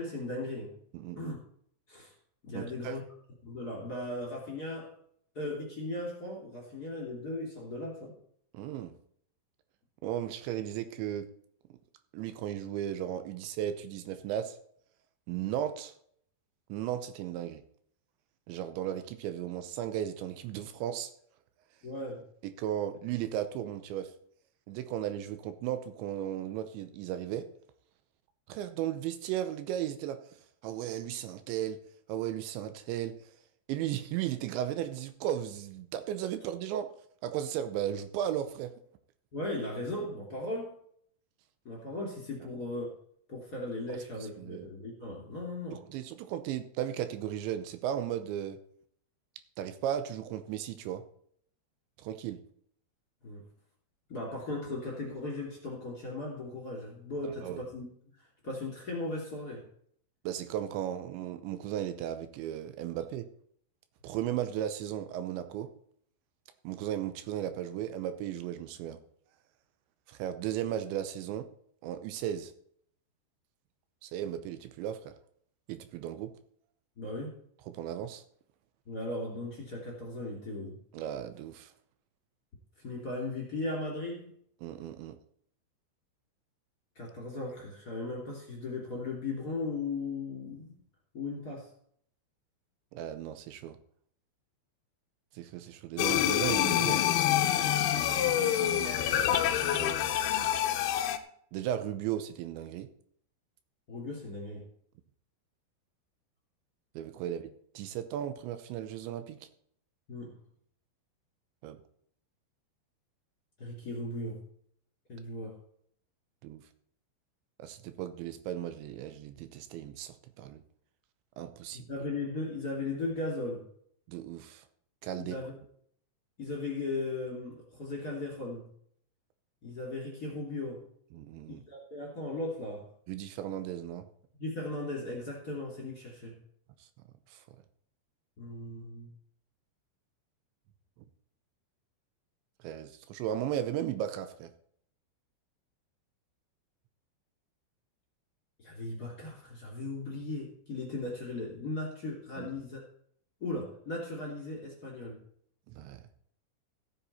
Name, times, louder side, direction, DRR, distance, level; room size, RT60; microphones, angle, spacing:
voice 1, 0.0-0.8 1.2-1.4 1.9-2.1 2.4-3.0 3.4-5.0 5.3-8.2 21.8-22.3 39.3-40.8 41.6-42.9 43.3-45.8 53.2-53.5 54.1-57.9 58.2-59.7 77.0-77.4 78.9-80.8 82.8-84.3 86.9-90.7 91.1-91.7 103.9-104.7 110.1-110.4 113.6-114.4 115.1-115.6 121.7-123.7 125.2-125.6 126.4-128.7 129.6-130.9 131.7-132.9 134.4-136.4 138.4-139.1 148.6-152.8 153.4-155.2, left 2 dB, 25° left, -1 dB, 2.7 m, -37 dB
voice 2, 0.9-1.3 2.5-3.0 8.5-8.9 10.0-11.3 12.1-14.6 15.3-15.9 16.7-17.6 18.5-21.1 22.4-24.1 24.7-27.5 28.5-30.2 30.6-31.8 32.1-33.3 33.7-36.9 37.2-38.7 43.9-44.0 44.4-44.7 45.7-48.6 49.6-51.0 52.0-52.4 57.2-57.6 60.2-63.3 64.0-65.7 66.6-69.0 70.1-71.5 71.8-72.5 74.0-75.1 75.7-76.3 77.7-78.2 80.9-81.7 84.6-85.2 92.9-93.8 95.3-97.1 98.2-100.1 101.5-102.9 107.0-109.5 111.6-111.8 116.4-116.6 117.6-120.6 121.4-121.9 124.1-124.6 125.0-125.4 131.1-131.6 133.1-134.1 137.3-137.4 142.6-144.5 152.4-152.5 155.7-156.0, right 11 dB, 85° right, 10 dB, 3.0 m, -36 dB
sound 1, 96.0-101.2, left 11 dB, 80° left, 2.5 m, -27 dB
15.0 x 8.5 x 4.2 m, 0.65 s
omnidirectional pair, 5.3 m